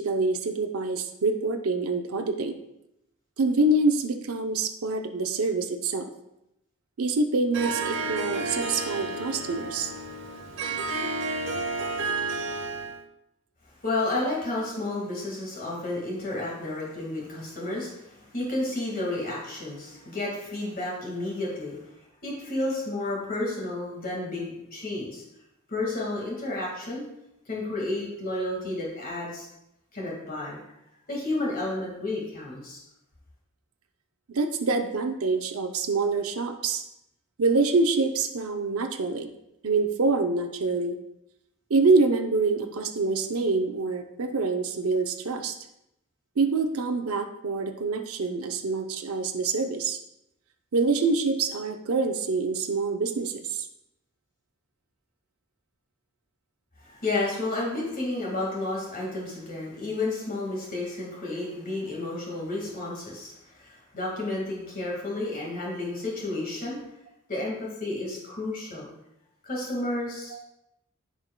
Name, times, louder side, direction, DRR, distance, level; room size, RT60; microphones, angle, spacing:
voice 1, 0.0-2.6 3.4-6.1 7.0-9.9 34.3-36.8 37.4-39.3 39.6-41.0 41.7-45.5 46.4-50.0 50.7-53.7 70.3-70.4, right 3 dB, 90° right, 5 dB, 0.6 m, -26 dB
Harp, 7.5-13.0, right 3 dB, 60° right, 0.9 m, -31 dB
voice 2, 13.8-21.8 22.2-25.2 25.7-27.1 27.5-29.5 29.9-30.6 31.1-32.8 56.8-66.8 67.3-68.9 69.4-70.4, left 2 dB, 40° left, -4 dB, 1.8 m, -31 dB
14.0 x 4.7 x 2.2 m, 0.85 s
head